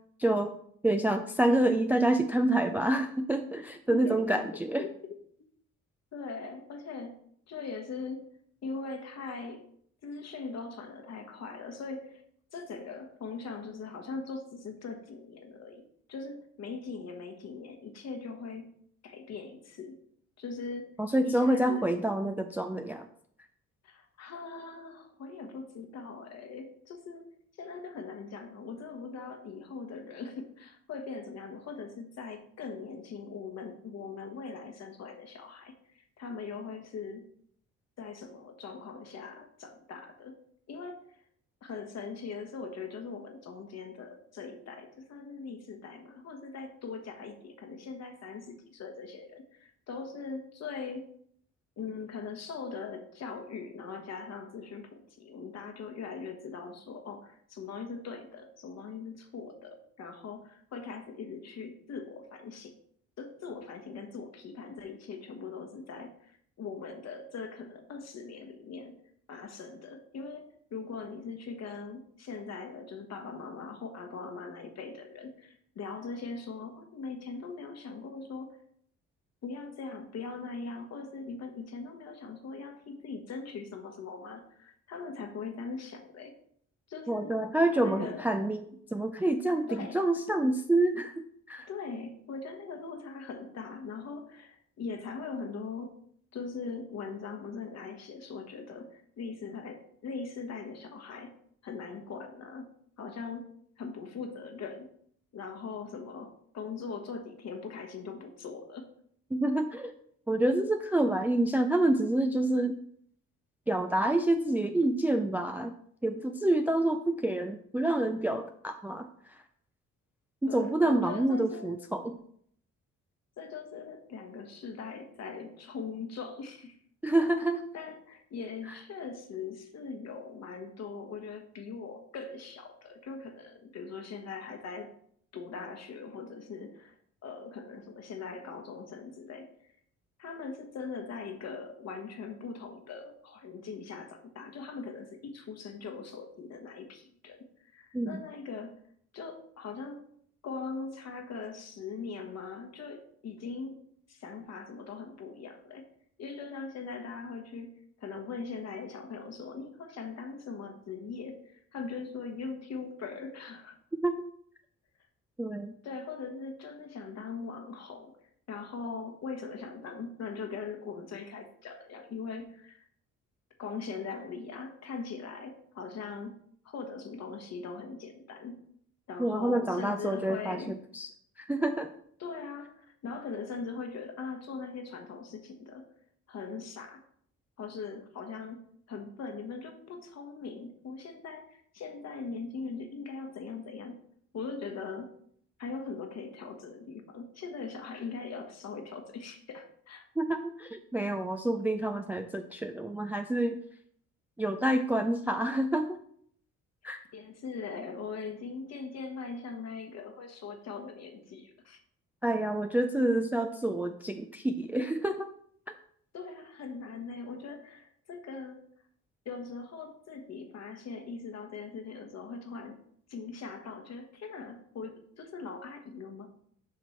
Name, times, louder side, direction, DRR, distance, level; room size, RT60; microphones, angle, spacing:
voice 1, 0.2-0.6 0.8-4.8 21.0-23.1 87.1-91.1 91.5-91.7 109.3-109.9 110.3-112.7 113.7-115.7 116.0-119.1 120.4-122.2 127.0-127.7 147.9-148.2 164.0-164.2 165.4-165.7 179.2-181.1 181.4-181.9 200.2-203.6 204.4-206.0 206.8-207.0 212.2-215.3, right 1 dB, 5° right, 6 dB, 0.4 m, -28 dB
voice 2, 3.9-4.4 4.8-4.9 6.1-7.1 7.5-8.3 8.6-9.6 10.0-12.2 12.5-18.7 19.0-20.0 20.4-20.9 21.2-22.0 23.8-27.3 27.6-37.3 38.0-40.4 40.7-41.2 41.6-51.1 51.8-62.7 63.2-69.0 69.3-78.6 79.4-86.4 86.9-87.4 87.8-88.3 89.7-90.0 91.6-96.0 96.3-101.3 101.6-102.7 103.0-103.5 103.8-104.9 105.3-108.9 120.5-121.8 123.4-126.7 127.7-134.9 135.3-136.9 137.2-139.5 140.2-148.8 149.1-150.0 150.4-153.8 154.1-155.9 156.2-163.8 165.8-168.2 168.5-172.8 173.6-176.3 176.6-178.6 179.1-180.8 182.2-185.9 186.3-187.0 187.6-194.0 194.3-195.1 195.6-200.1 207.1-211.8 216.1-218.7 219.2-222.8 223.1-226.3, left 5 dB, 60° left, 6 dB, 1.1 m, -41 dB
7.4 x 5.1 x 3.0 m, 0.64 s
cardioid pair, 90°, 30 cm